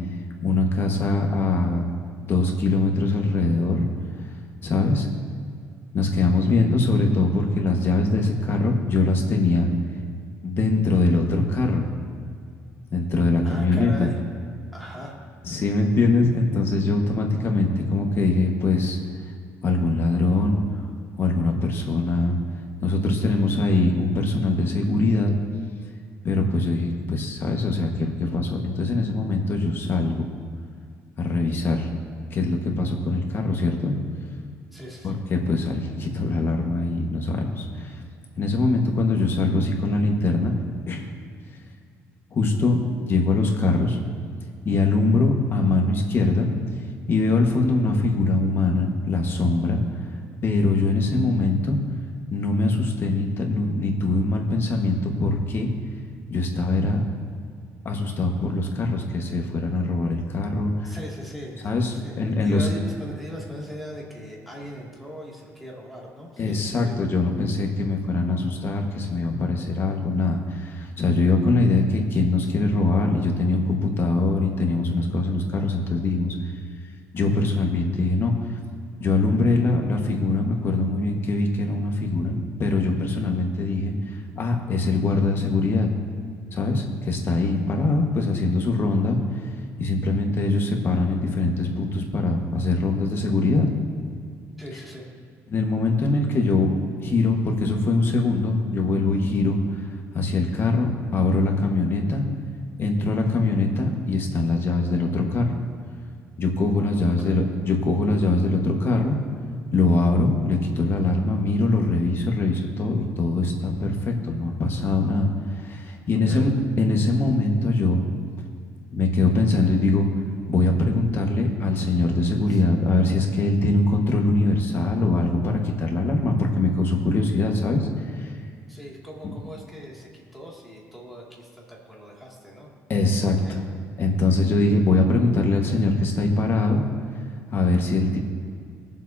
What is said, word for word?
una casa a dos kilómetros alrededor, ¿sabes? Nos quedamos viendo, sobre todo porque las llaves de ese carro yo las tenía dentro del otro carro, dentro de la Ah, caray. camioneta. Ajá. ¿Sí me entiendes? Entonces yo automáticamente como que dije, pues algún ladrón o alguna persona. Nosotros tenemos ahí un personal de seguridad, pero pues yo dije, pues sabes, o sea, ¿qué, qué pasó? Entonces en ese momento yo salgo a revisar qué es lo que pasó con el carro, ¿cierto? Sí, sí, sí. Porque pues alguien quitó la alarma y no sabemos. En ese momento cuando yo salgo así con la linterna, justo llego a los carros y alumbro a mano izquierda y veo al fondo una figura humana, la sombra, pero yo en ese momento no me asusté ni, ni tuve un mal pensamiento porque yo estaba era asustado por los carros, que se fueran a robar el carro, Sí, sí, sí. Sí. ¿sabes? En, en los... Ibas, ibas con, ibas con esa idea de que alguien entró y se lo quiere robar, ¿no? Sí, sí, sí. Exacto, yo no pensé que me fueran a asustar, que se me iba a aparecer algo, nada. O sea, yo iba con la idea de que quién nos quiere robar y yo tenía un computador y teníamos unas cosas en los carros, entonces dijimos, yo personalmente dije, no, yo alumbré la, la figura, me acuerdo muy bien que vi que era una figura, pero yo personalmente dije, ah, es el guarda de seguridad, ¿sabes? Que está ahí parado, pues haciendo su ronda y simplemente ellos se paran en diferentes puntos para hacer rondas de seguridad. Sí, sí, sí. En el momento en el que yo giro, porque eso fue un segundo, yo vuelvo y giro hacia el carro, abro la camioneta, entro a la camioneta y están las llaves del otro carro. Yo cojo las llaves del, yo cojo las llaves del otro carro, lo abro, le quito la alarma, miro, lo reviso, reviso todo y todo está perfecto, no ha pasado nada. Y en Ok. ese, en ese momento yo me quedo pensando y digo, voy a preguntarle al señor de seguridad a ver si es que él tiene un control universal o algo para quitar la alarma, porque me causó curiosidad, ¿sabes? Sí, ¿cómo, cómo es que se quitó si todo aquí está tal cual lo dejaste, ¿no? Exacto. Entonces yo dije, voy a preguntarle al señor que está ahí parado a ver si él,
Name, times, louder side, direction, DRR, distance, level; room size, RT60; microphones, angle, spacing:
voice 1, 0.4-1.8 2.2-3.8 4.6-5.1 5.9-9.7 10.4-11.9 12.9-14.1 15.5-19.0 19.6-20.6 21.2-22.4 22.8-25.3 26.2-30.3 31.2-31.9 32.3-33.9 35.0-38.0 38.4-40.5 40.9-41.2 42.3-44.0 44.6-46.5 47.1-49.8 50.4-51.8 52.3-55.7 56.3-57.0 57.8-60.9 61.6-62.7 66.4-76.3 77.1-78.4 79.0-83.9 84.4-85.9 86.5-89.2 89.8-93.7 95.5-96.7 97.0-99.6 100.1-102.2 102.8-105.5 106.4-109.2 109.7-115.3 115.6-116.5 116.8-118.0 118.9-120.1 120.5-127.9 128.2-128.3 129.2-129.3 132.9-133.6 134.0-136.9 137.5-138.2, left 3 dB, 45° left, 1 dB, 1.6 m, -22 dB
voice 2, 13.4-14.2 14.7-15.2 34.7-35.2 60.8-67.0 94.6-95.1 107.2-107.4 116.1-116.5 122.5-122.6 128.7-132.7 133.2-133.6, equal, ahead, -4 dB, 2.5 m, -39 dB
22.0 x 7.4 x 2.8 m, 2.2 s
cardioid pair, 115°, 6 cm